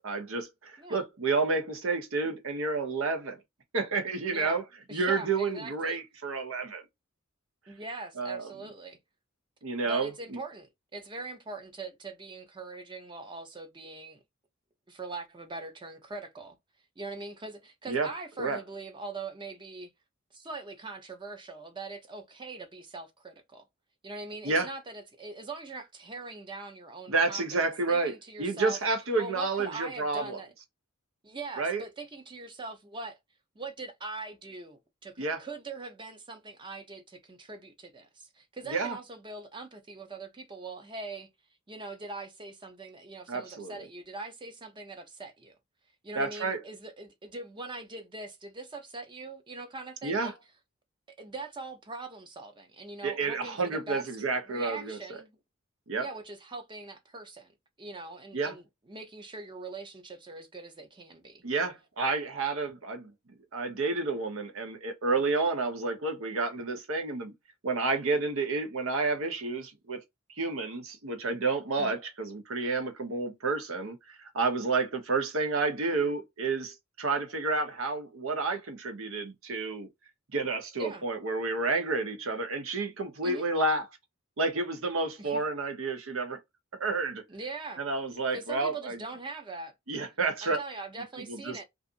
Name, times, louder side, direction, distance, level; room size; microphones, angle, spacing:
voice 1, 0.0-3.4 3.7-4.6 4.9-6.8 8.2-8.5 9.6-10.4 17.9-18.1 18.4-18.6 24.4-24.7 27.1-30.4 31.6-31.8 35.2-35.4 38.6-39.0 43.3-43.7 46.2-46.6 50.0-50.3 53.0-55.0 55.9-56.1 58.3-58.5 61.4-63.1 63.5-67.3 67.6-70.0 70.4-79.9 80.3-83.9 84.4-86.4 86.8-87.2 87.8-89.0 89.9-90.6 91.3-91.6, right 3 dB, 75° right, 0.9 m, -30 dB
voice 2, 4.3-4.6 4.9-6.0 7.7-9.0 9.8-14.2 14.9-16.6 17.0-19.9 20.3-23.6 24.0-27.5 27.9-28.8 29.2-30.5 31.2-33.2 33.6-41.3 41.7-45.6 46.0-50.3 51.1-54.1 54.5-55.4 56.0-57.5 57.8-61.4 71.8-72.0 80.8-81.1 83.2-83.5 85.2-85.4 87.3-87.8 88.3-89.7 90.4-91.6, right 3 dB, 25° right, 0.6 m, -42 dB
2.5 x 2.5 x 2.4 m
head